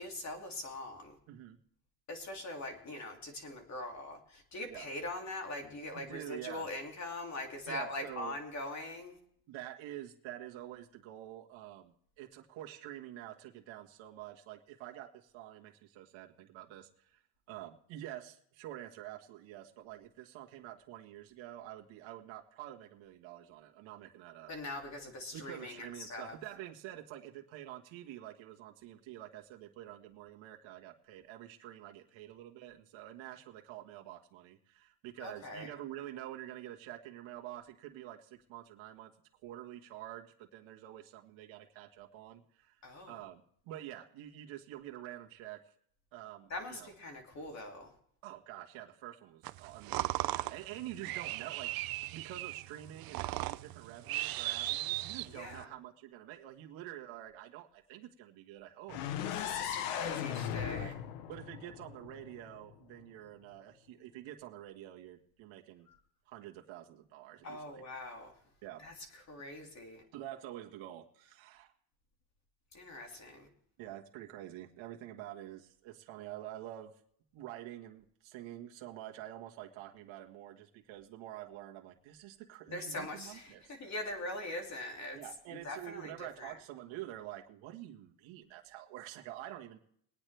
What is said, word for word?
you sell a song, mm-hmm. especially like, you know, to Tim McGraw, do you get yeah. paid on that? Like, do you get like do, residual yeah. income? Like, is that yeah, like so ongoing? That is, that is always the goal. Um, it's of course streaming now took it down so much. Like if I got this song, it makes me so sad to think about this. Um, yes, short answer, absolutely yes. But like, if this song came out twenty years ago, I would be, I would not probably make a million dollars on it. I'm not making that up. But now because of the streaming, of streaming and stuff. stuff. But that being said, it's like if it played on T V, like it was on C M T, like I said, they played it on Good Morning America. I got paid every stream. I get paid a little bit, and so in Nashville they call it mailbox money because okay. you never really know when you're going to get a check in your mailbox. It could be like six months or nine months. It's quarterly charged, but then there's always something they got to catch up on. Oh, um, but yeah, you, you just you'll get a random check. Um, that must you know. be kind of cool though. Oh gosh, yeah, the first one was amazing. And, and you just don't know, like, because of streaming and all these different revenues or avenues, you just don't yeah. know how much you're gonna make. Like, you literally are like, I don't, I think it's gonna be good. I hope. But if it gets on the radio, then you're in a, a if it gets on the radio, you're you're making hundreds of thousands of dollars. Easily. Oh wow, yeah, that's crazy. So that's always the goal. Interesting. Yeah, it's pretty crazy. Everything about it is it's funny. I, I love writing and singing so much. I almost like talking about it more just because the more I've learned, I'm like, this is the crazy. There's so much. Yeah, there really isn't. It's yeah. and definitely it's, whenever different. I talk to someone new, they're like, what do you mean that's how it works? I go, I don't even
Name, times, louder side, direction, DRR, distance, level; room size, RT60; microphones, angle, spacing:
voice 1, 0.0-1.2 2.1-9.2 24.5-26.4 35.2-35.7 42.8-43.2 46.5-47.9 55.3-55.7 59.4-61.0 65.9-66.0 67.4-68.3 68.8-70.0 72.7-73.5 82.7-85.2 85.5-86.6, left 2 dB, 35° left, 3 dB, 2.6 m, -42 dB
voice 2, 1.3-1.6 4.7-4.9 5.9-6.7 7.7-8.4 9.5-24.5 25.3-39.1 39.4-45.7 46.1-46.9 48.2-59.3 60.7-61.0 61.3-65.9 66.3-67.8 68.6-68.9 70.1-71.7 73.8-77.0 77.3-83.8 85.1-89.8, right 13 dB, 65° right, 2 dB, 1.6 m, -47 dB
sound 1, 49.4-55.6, right 17 dB, 50° right, 0.5 m, -37 dB
sound 2, 58.9-62.7, left 10 dB, 90° left, 1.0 m, -38 dB
22.0 x 9.1 x 3.4 m, 0.67 s
cardioid pair, 135°, 50 cm